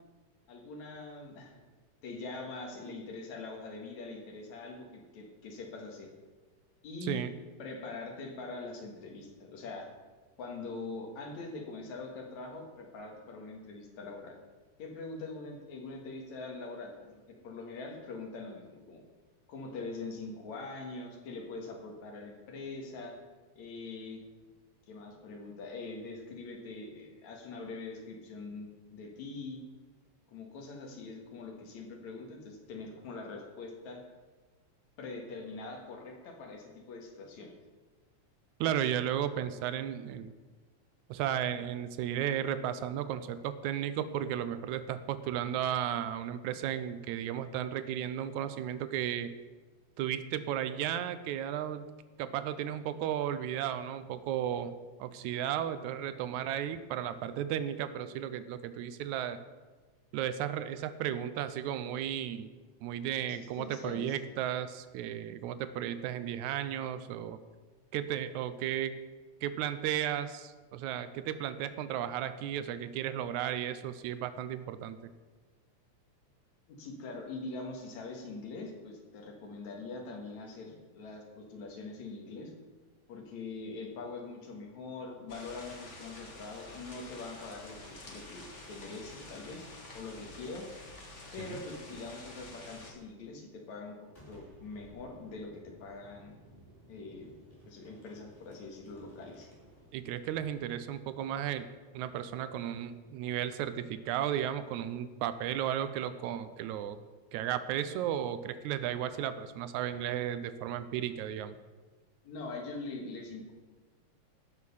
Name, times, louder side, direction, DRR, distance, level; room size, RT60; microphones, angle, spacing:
voice 1, 0.5-1.6 2.0-6.1 6.8-7.3 7.6-9.9 10.4-14.4 14.8-17.2 17.4-19.0 19.5-23.2 23.6-24.2 24.9-29.6 30.3-34.0 35.0-37.5 63.3-64.1 76.8-82.5 83.1-89.7 89.9-90.7 91.3-93.9 94.3-96.3 96.9-97.3 97.7-99.5 112.2-113.5, left 3 dB, 75° left, 1 dB, 3.0 m, -43 dB
voice 2, 38.6-40.3 41.1-49.3 50.0-51.9 52.2-54.7 55.0-59.4 60.1-62.5 62.8-67.4 67.9-68.9 69.4-75.1 91.4-91.6 99.9-101.7 101.9-107.0 107.3-111.6, right 10 dB, 85° right, 12 dB, 2.0 m, -34 dB
sound 1, 85.3-92.9, left 2 dB, 30° left, 1.4 m, -49 dB
Boom, 94.1-103.7, right 1 dB, 5° left, 4.3 m, -58 dB
16.0 x 6.5 x 5.4 m, 1.3 s
omnidirectional pair, 3.3 m